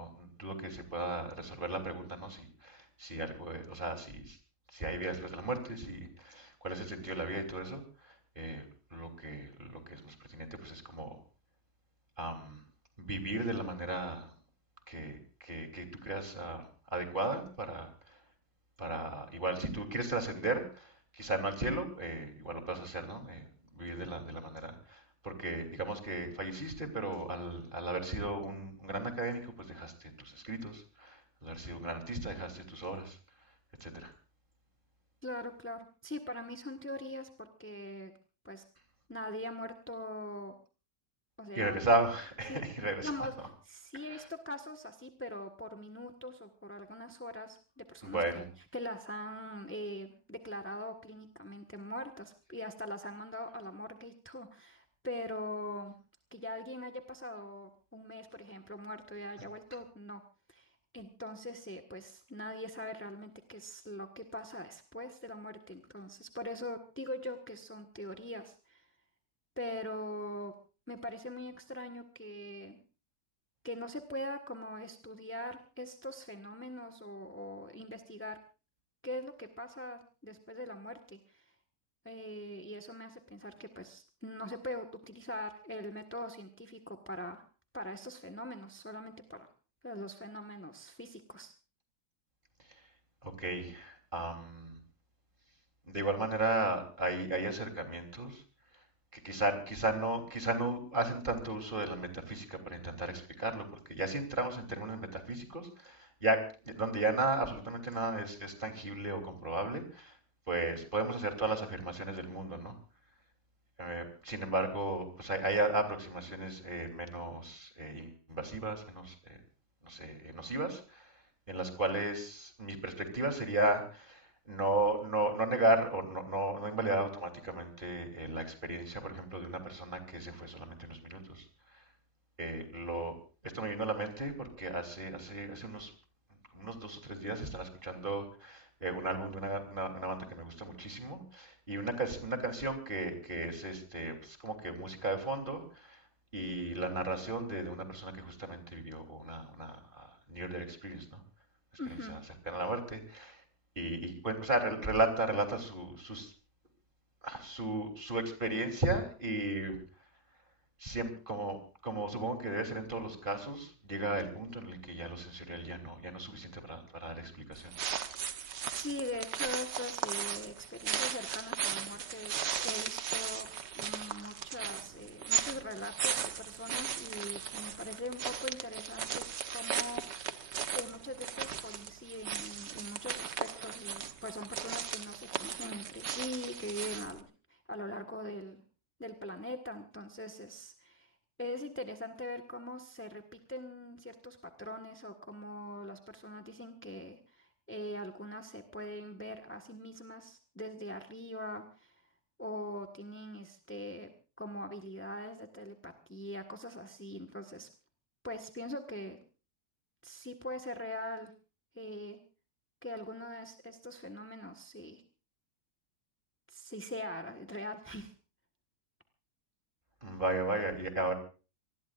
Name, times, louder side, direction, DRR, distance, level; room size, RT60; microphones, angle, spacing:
voice 1, 0.0-4.4 4.7-11.2 12.2-12.6 13.0-14.3 14.9-18.2 18.8-23.5 23.7-33.2 33.8-34.1 41.6-43.1 44.1-44.2 48.0-48.5 93.2-94.8 95.9-98.4 99.1-110.2 110.5-112.7 113.8-119.4 119.8-121.1 121.5-131.5 131.7-131.8 132.4-133.1 133.4-135.9 136.5-146.0 146.3-151.2 152.1-152.2 152.5-153.4 153.8-156.3 157.2-159.8 160.8-161.6 161.8-167.7 220.0-221.1, right 2 dB, 25° right, 6 dB, 3.5 m, -35 dB
voice 2, 35.2-38.1 38.4-38.6 39.1-40.5 41.4-41.8 42.5-42.6 43.0-48.4 48.7-55.9 56.3-60.2 60.5-68.9 69.6-70.5 70.9-72.8 73.6-78.4 79.0-81.5 82.0-87.4 87.7-89.5 89.8-91.5 151.8-152.2 168.7-173.5 173.7-179.2 179.5-180.3 180.7-188.6 189.0-191.1 191.4-193.2 193.5-201.9 202.4-204.1 204.4-207.7 208.2-209.2 210.0-211.3 211.7-212.2 212.8-215.0 216.5-218.1, left 1 dB, 10° left, 6 dB, 1.3 m, -42 dB
sound 1, 167.5-187.2, right 9 dB, 75° right, 1.8 m, -37 dB
26.5 x 20.0 x 2.5 m, 0.34 s
omnidirectional pair, 1.9 m